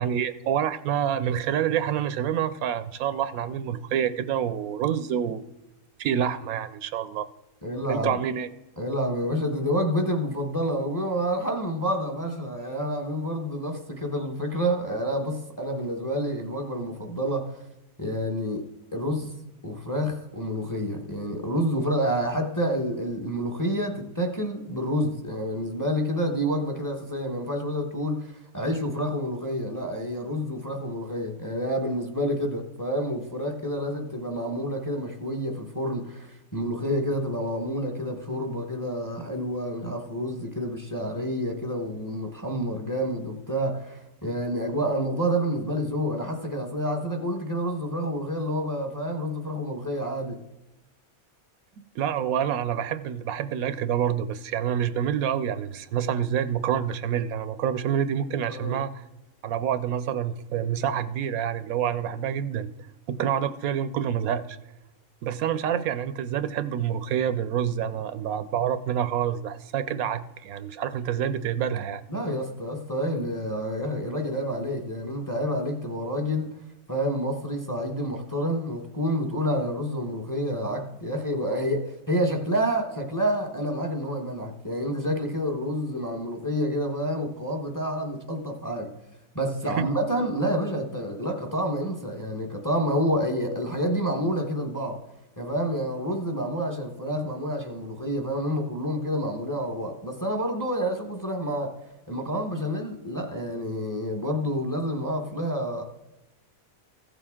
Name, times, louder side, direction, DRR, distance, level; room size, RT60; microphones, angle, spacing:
voice 1, 0.0-5.4 6.0-7.3 7.9-8.5 51.9-59.0 59.4-62.7 63.1-64.6 65.2-72.0 89.7-89.9, right 9 dB, 80° right, 13 dB, 1.0 m, -27 dB
voice 2, 7.6-8.2 8.8-17.6 18.0-18.6 18.9-50.4 58.5-58.8 72.1-76.6 76.9-88.9 89.3-95.0 95.4-101.7 102.1-105.8, equal, 15° left, 4 dB, 0.9 m, -28 dB
15.0 x 7.0 x 3.6 m, 0.99 s
omnidirectional pair, 1.5 m